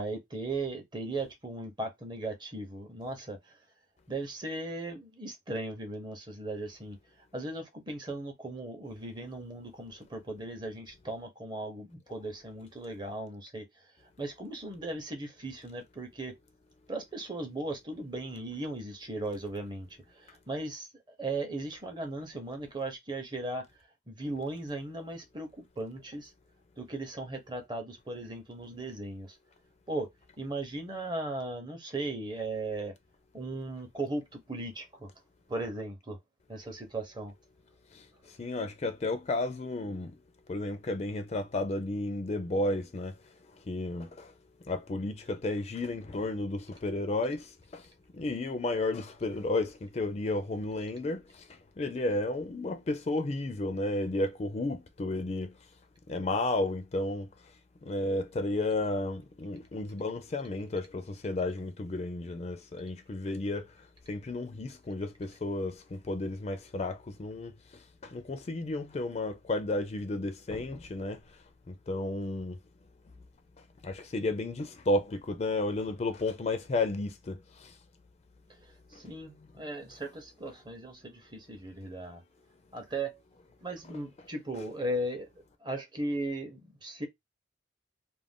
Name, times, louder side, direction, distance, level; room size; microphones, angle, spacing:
voice 1, 0.0-3.4 4.1-7.0 7.3-13.6 14.2-16.3 16.9-19.9 20.5-20.9 21.2-23.6 24.1-25.5 25.8-26.3 26.8-29.3 29.9-30.1 30.4-32.9 33.3-34.9 35.5-36.2 36.5-37.3 79.0-82.2 82.7-83.2 83.6-85.3 85.6-87.1, right 2 dB, 25° right, 0.7 m, -37 dB
voice 2, 37.9-40.1 40.5-43.1 43.7-44.3 44.7-47.9 48.1-55.5 56.1-57.3 57.8-63.7 64.1-71.2 71.7-72.6 73.8-77.7 79.4-79.5, left 2 dB, 35° left, 0.4 m, -33 dB
2.4 x 2.2 x 3.4 m
head